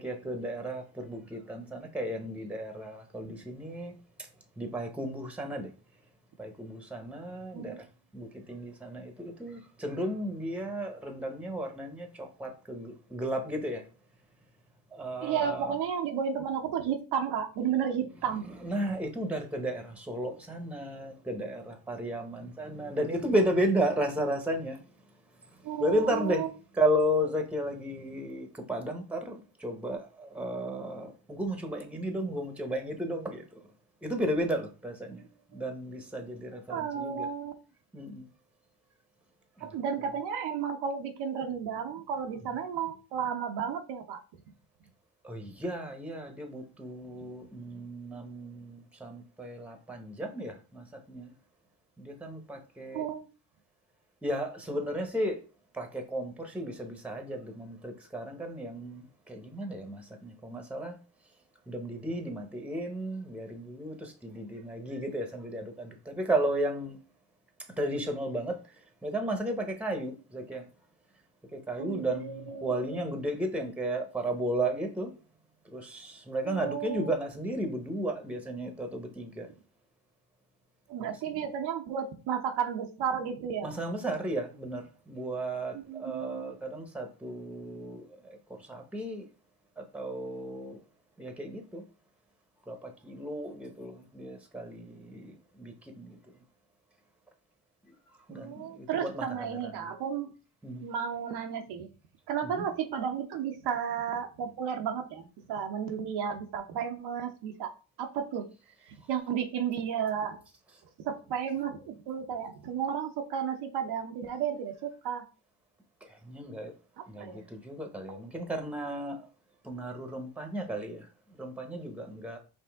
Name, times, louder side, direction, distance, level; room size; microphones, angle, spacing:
voice 1, 0.0-4.0 4.6-5.7 6.4-7.8 8.1-13.8 14.9-15.8 18.2-24.8 25.8-26.5 26.7-33.7 34.0-35.2 35.5-37.3 37.9-38.2 39.6-39.8 42.4-42.6 45.2-51.3 52.0-53.1 54.2-55.4 55.7-61.0 61.7-67.0 67.8-68.6 69.0-70.6 71.5-75.1 75.7-79.5 81.0-81.2 83.6-89.3 89.8-90.8 91.2-91.8 92.7-96.2 98.3-99.9 100.6-100.8 102.4-102.7 116.0-116.7 117.1-119.3 119.6-121.1 121.4-122.4, right 1 dB, 5° right, 0.9 m, -34 dB
voice 2, 15.2-18.5 25.6-26.5 35.1-35.2 35.5-35.6 36.7-37.5 39.6-44.2 52.9-53.3 71.8-73.0 76.5-77.1 80.9-83.8 85.7-86.5 98.3-100.3 100.8-101.9 102.3-107.7 108.0-108.5 109.1-110.4 111.0-115.2 117.0-117.5, right 8 dB, 85° right, 0.8 m, -33 dB
5.3 x 2.8 x 3.5 m
cardioid pair, 90°, 39 cm